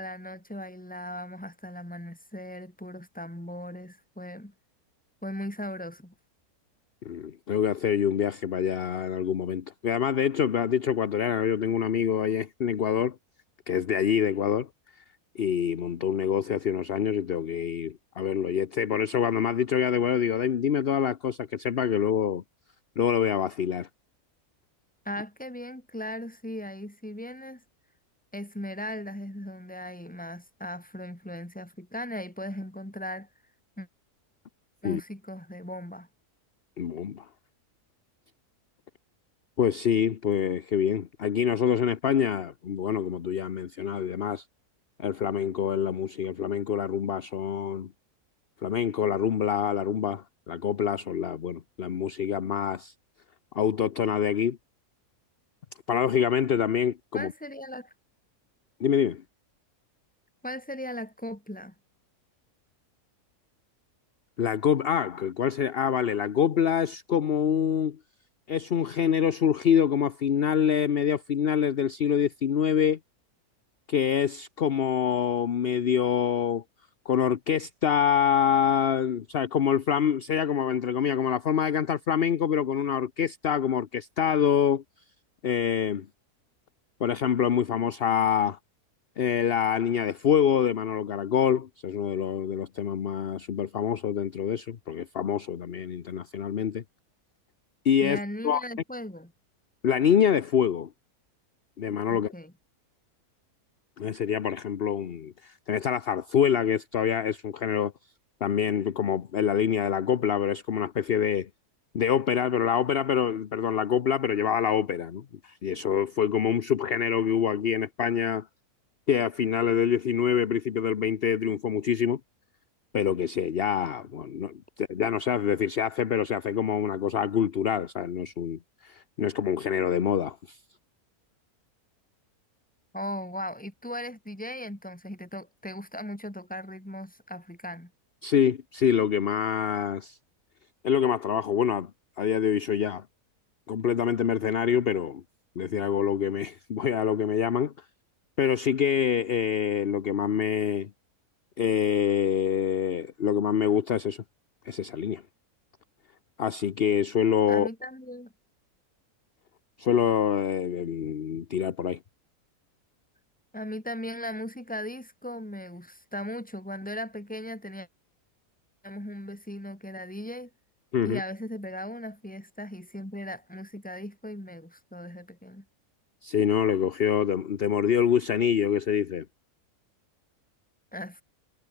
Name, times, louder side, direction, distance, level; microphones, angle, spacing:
voice 1, 0.0-4.5 5.2-6.1 25.0-27.6 28.3-33.3 33.8-33.9 34.8-36.1 57.1-57.9 60.4-61.7 98.0-99.3 102.1-102.5 132.9-137.9 157.5-158.3 163.5-167.9 168.8-170.5 171.0-175.6 180.9-181.2, left 1 dB, 5° left, 3.0 m, -38 dB
voice 2, 7.0-13.2 13.7-14.7 15.3-22.4 23.0-23.9 34.8-35.0 36.8-37.2 39.6-44.5 45.0-47.9 48.6-52.9 53.5-54.6 55.9-57.3 58.8-59.2 64.4-68.0 68.5-73.0 73.9-76.6 77.1-84.8 85.4-86.1 87.0-88.6 89.2-96.8 97.8-98.2 98.4-98.6 99.8-100.9 101.8-102.3 104.0-107.9 108.4-111.5 111.9-118.5 119.1-122.2 122.9-130.6 138.2-140.2 140.8-141.9 142.2-143.0 143.7-145.2 145.6-147.7 148.4-150.9 151.6-154.2 154.7-155.2 156.4-157.7 159.8-162.0 170.9-171.2 176.2-179.2, left 8 dB, 45° left, 0.9 m, -26 dB
omnidirectional pair, 1.6 m